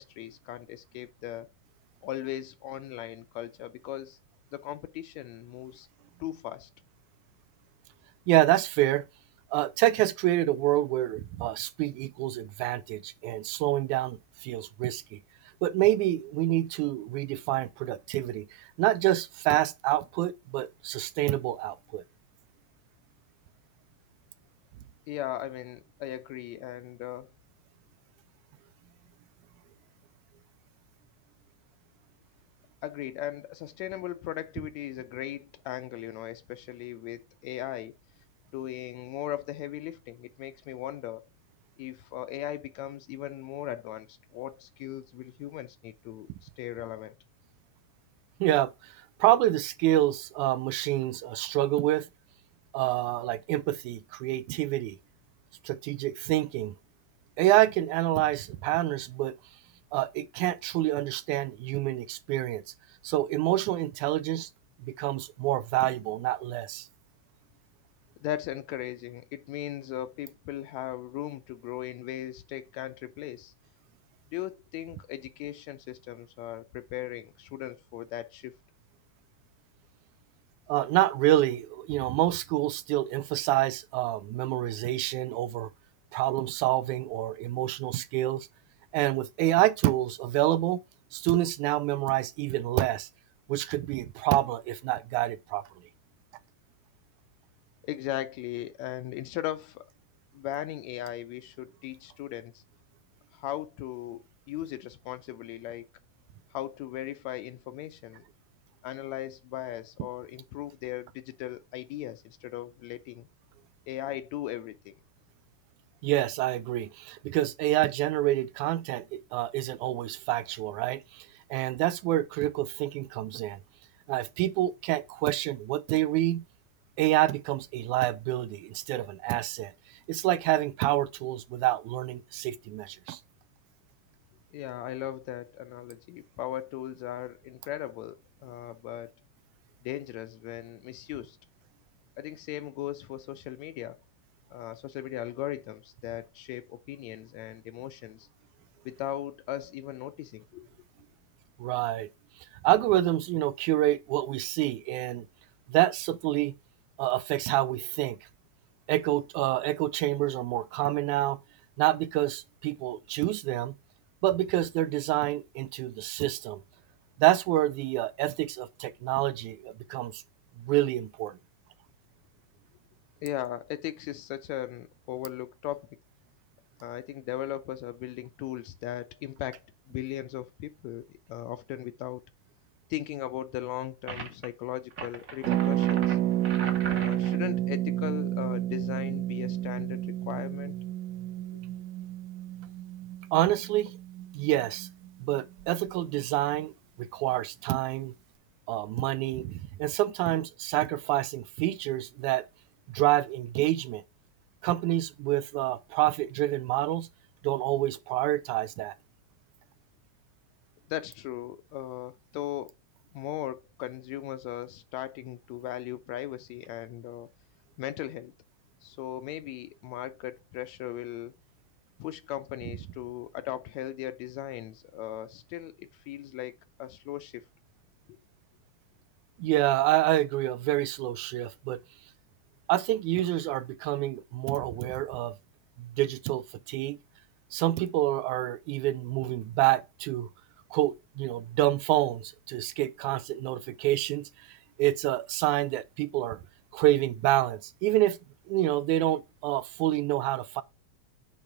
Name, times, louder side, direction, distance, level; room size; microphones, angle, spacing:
voice 1, 0.0-1.5 2.0-4.2 4.5-5.9 6.2-6.7 25.1-27.3 32.8-37.9 38.5-41.3 41.8-46.3 46.6-47.2 68.2-73.5 74.3-78.5 97.8-99.9 100.3-102.6 103.3-104.2 104.5-105.9 106.5-108.2 108.8-113.3 113.9-115.0 134.5-139.1 139.8-141.4 142.2-144.0 144.5-148.3 148.9-150.7 173.2-176.0 176.8-179.6 179.9-182.2 182.9-186.2 186.8-190.8 191.5-191.6 210.9-212.7 213.1-217.3 217.8-218.3 218.8-221.3 222.0-226.5 226.8-227.4, left 13 dB, 80° left, 1.8 m, -38 dB
voice 2, 8.3-9.0 9.5-15.0 15.6-22.0 48.4-48.9 49.2-52.1 52.7-55.0 55.7-56.7 57.4-59.4 59.9-62.6 63.0-64.5 64.8-66.9 80.7-85.7 86.1-88.5 88.9-90.8 91.1-93.1 93.5-95.6 116.0-123.6 124.1-126.4 127.0-129.7 130.1-133.2 151.6-152.1 152.6-155.3 155.7-156.5 157.0-158.2 158.9-161.4 161.8-163.7 164.2-166.6 167.2-170.2 170.6-171.4 193.3-193.9 194.3-194.9 195.2-196.7 197.0-198.1 198.7-202.4 202.9-204.0 204.6-207.1 207.4-208.9 229.4-231.8 232.7-235.3 235.8-237.0 237.5-240.3 240.7-244.3 244.8-246.4 246.7-248.2 248.5-250.6, right 15 dB, 90° right, 2.1 m, -27 dB
Sampler Tree Falling, 184.1-184.5 184.9-187.4, right 4 dB, 50° right, 1.0 m, -38 dB
Harp, 185.4-195.1 195.3-195.4 195.6-195.9, right 14 dB, 70° right, 1.8 m, -30 dB
8.7 x 3.4 x 4.8 m
omnidirectional pair, 3.4 m